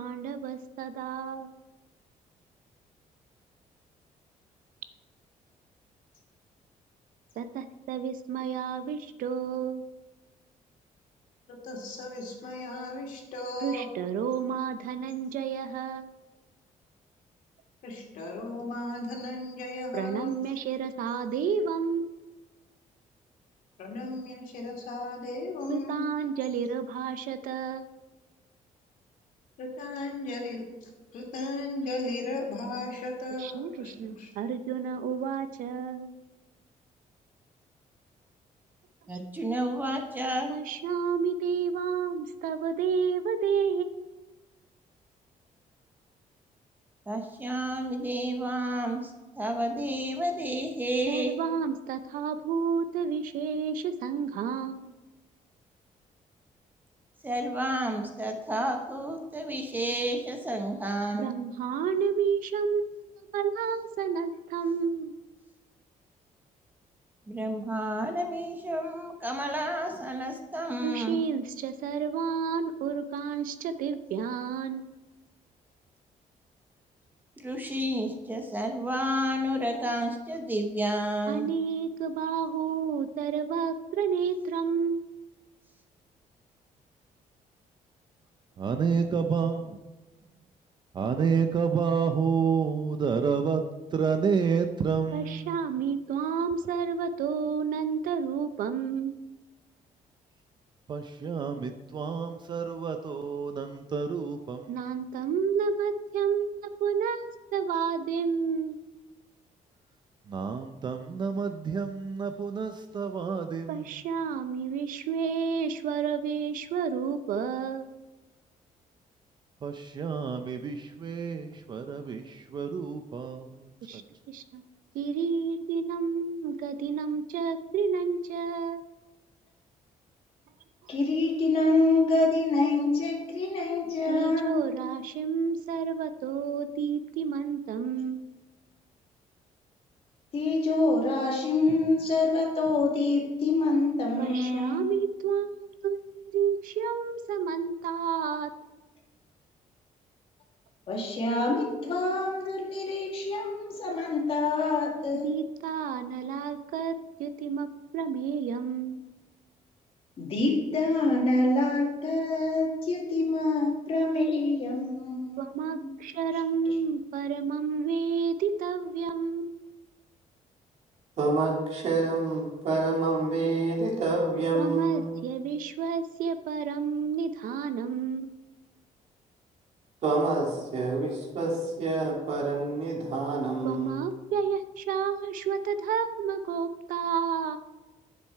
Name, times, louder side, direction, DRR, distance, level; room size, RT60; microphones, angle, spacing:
voice 1, 0.0-1.5 7.4-9.8 13.6-16.1 19.9-22.2 25.7-27.9 33.4-36.1 40.5-44.3 51.1-54.9 61.1-63.0 63.3-65.1 70.8-74.9 81.3-85.1 95.1-99.1 104.7-108.8 113.7-117.9 123.8-124.0 124.3-124.6 124.9-128.8 134.0-138.2 144.2-148.5 155.2-156.9 157.2-157.7 157.9-159.0 165.4-169.5 174.5-178.3 183.6-187.6, right 6 dB, 85° right, 11 dB, 0.7 m, -30 dB
voice 2, 11.5-13.9 17.8-20.3 23.8-26.0 29.6-34.3, left 2 dB, 75° left, 1 dB, 2.4 m, -36 dB
voice 3, 39.1-40.5 47.1-51.3 57.2-61.3 67.3-71.2 77.4-81.5, right 1 dB, 15° right, 4 dB, 0.9 m, -31 dB
voice 4, 88.6-89.8 90.9-93.6 93.9-95.6 100.9-104.7 110.3-114.0 119.6-124.0, right 6 dB, 35° right, 7 dB, 0.5 m, -29 dB
voice 5, 130.9-134.6 140.3-144.9 150.9-155.3 160.2-165.9, left 2 dB, 45° left, 0 dB, 2.1 m, -26 dB
voice 6, 171.2-175.2 180.0-184.0, right 3 dB, 55° right, -2 dB, 2.8 m, -28 dB
11.0 x 7.4 x 4.5 m, 1.1 s
cardioid pair, 180°, 14 cm